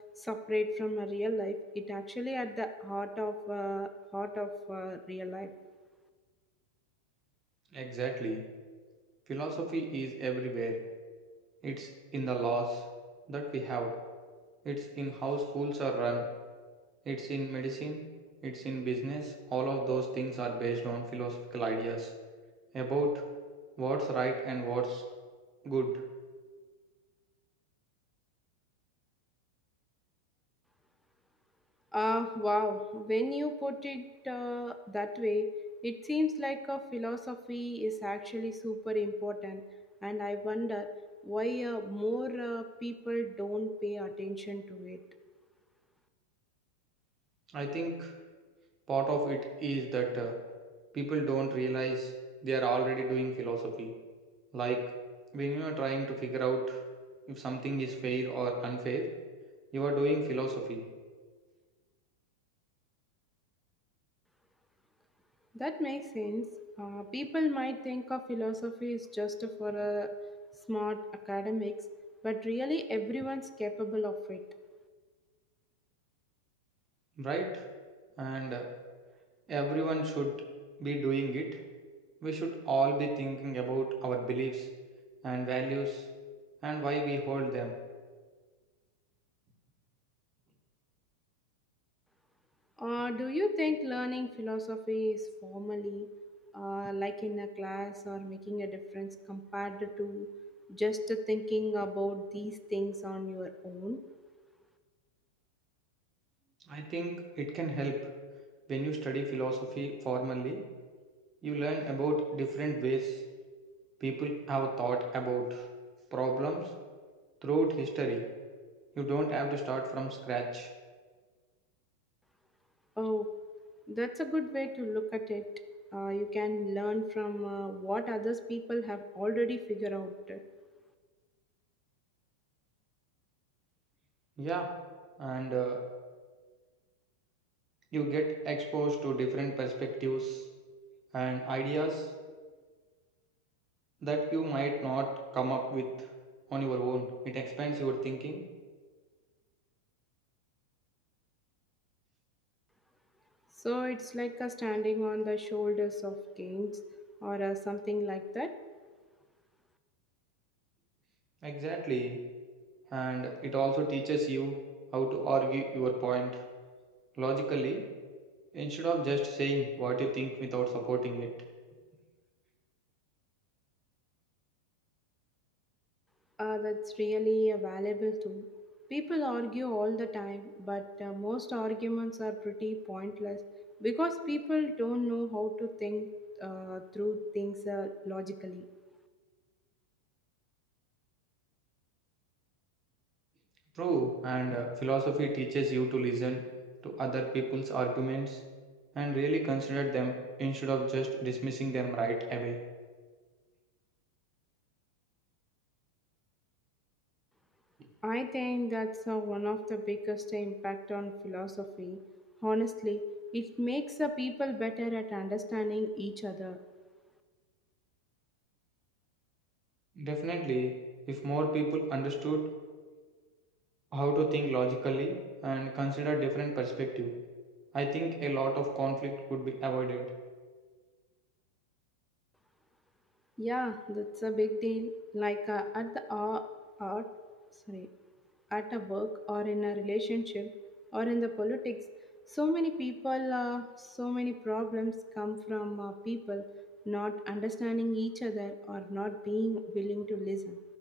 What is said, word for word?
separate from a real life. It actually at the heart of uh, heart of uh, real life. Exactly. Philosophy is everywhere. It's in the laws that we have, it's in how schools are run, it's in medicine, it's in business. All of those things are based on philosophical ideas about what's right and what's good. Ah, wow. When you put it uh, that way, it seems like a philosophy is actually super important. And I wonder why uh, more uh, people don't pay attention to it. I think part of it is that uh, people don't realize they are already doing philosophy. Like when you are trying to figure out if something is fair or unfair, you are doing philosophy. That makes sense. Uh, people might think of philosophy is just for uh, smart academics, but really everyone's capable of it. Right? And uh, everyone should be doing it. We should all be thinking about our beliefs and values and why we hold them. Uh, do you think learning philosophy is formally, uh, like in a class, or making a difference compared to just thinking about these things on your own? I think it can help when you study philosophy formally. You learn about different ways people have thought about problems throughout history. You don't have to start from scratch. Oh, that's a good way to look at it. Uh, you can learn from uh, what others people have already figured out. Yeah, and uh, you get exposed to different perspectives and ideas that you might not come up with on your own. It expands your thinking. So it's like a standing on the shoulders of kings or uh, something like that. Exactly. And it also teaches you how to argue your point logically instead of just saying what you think without supporting it. Uh, that's really a valuable tool. People argue all the time, but uh, most arguments are pretty pointless because people don't know how to think uh, through things uh, logically. True, and uh, philosophy teaches you to listen to other people's arguments and really consider them instead of just dismissing them right away. I think that's uh, one of the biggest impact on philosophy. Honestly, it makes the people better at understanding each other. Definitely, if more people understood how to think logically and consider different perspective, I think a lot of conflict could be avoided. Yeah, that's a big deal. Like uh, at the art, art, sorry, at a work or in a relationship or in the politics, so many people, uh, so many problems come from uh, people not understanding each other or not being willing to listen.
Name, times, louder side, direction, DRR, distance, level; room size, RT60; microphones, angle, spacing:
voice 1, 0.2-5.5 31.9-35.5 35.8-39.6 40.0-40.9 41.2-45.0 65.5-66.4 66.8-70.1 70.7-71.0 71.3-71.8 72.2-74.4 92.8-96.1 96.5-100.3 100.7-104.0 123.0-123.3 123.9-125.5 125.9-130.4 153.6-156.7 157.2-158.5 176.4-178.5 178.9-183.4 183.8-186.1 186.4-188.7 208.0-212.0 212.4-213.0 213.3-216.6 233.4-236.4 236.8-237.1 237.7-237.9 238.5-240.5 240.9-241.8 242.3-246.5 246.9-250.6, left 1 dB, 5° left, 7 dB, 0.8 m, -34 dB
voice 2, 7.7-8.4 9.3-10.8 11.6-12.8 13.3-13.9 14.6-16.2 17.1-18.0 18.4-22.1 22.7-23.1 23.8-25.0 25.6-25.9 47.5-48.1 48.9-50.4 50.9-52.1 52.4-53.9 54.5-54.8 55.3-56.8 57.3-59.0 59.7-60.8 77.2-77.6 78.2-78.7 79.5-80.3 80.8-81.5 82.2-84.7 85.2-86.1 86.6-87.7 106.7-108.0 108.7-110.6 111.4-113.2 114.0-115.6 116.1-116.7 117.4-118.3 119.0-120.7 134.4-134.7 135.2-135.8 137.9-140.4 141.1-142.1 144.0-146.1 146.5-148.4 161.4-162.2 162.9-164.5 164.9-166.4 167.2-167.8 168.5-171.3 193.8-196.4 196.8-198.4 198.9-200.1 200.4-202.6 220.0-220.7 221.1-222.4 223.9-225.1 225.4-227.1 227.7-230.1, right 3 dB, 25° right, 2 dB, 1.8 m, -32 dB
14.0 x 6.1 x 3.4 m, 1.5 s
figure-of-eight pair, 90°, 0 cm